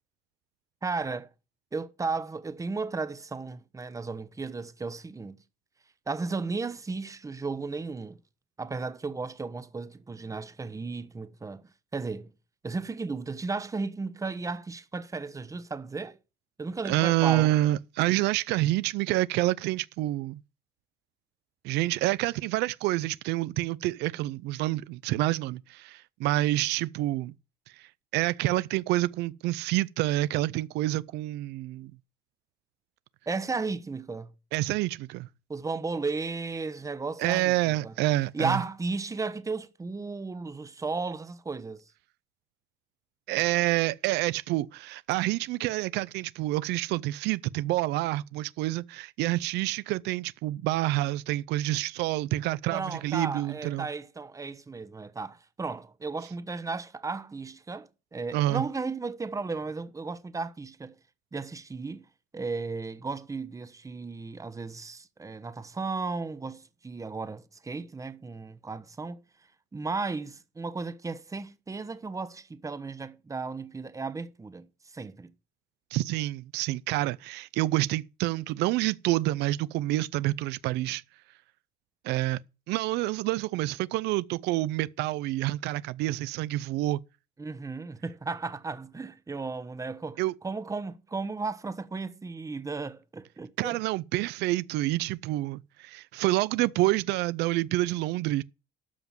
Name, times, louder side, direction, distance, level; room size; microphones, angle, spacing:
voice 1, 0.8-1.3 1.7-5.4 6.1-8.2 8.6-12.3 12.6-16.2 16.6-17.5 33.3-34.3 35.5-37.9 38.3-41.8 52.7-60.9 61.3-62.1 62.3-69.2 69.7-75.3 87.4-93.8, right 4 dB, 20° right, 1.1 m, -35 dB
voice 2, 16.8-20.4 21.6-27.3 27.7-31.9 34.5-35.3 37.2-38.6 43.3-53.9 58.3-58.6 75.9-81.0 82.0-82.4 82.7-87.0 90.2-90.3 93.6-98.4, right 17 dB, 90° right, 0.5 m, -28 dB
12.5 x 6.0 x 7.2 m
cardioid pair, 110°, 17 cm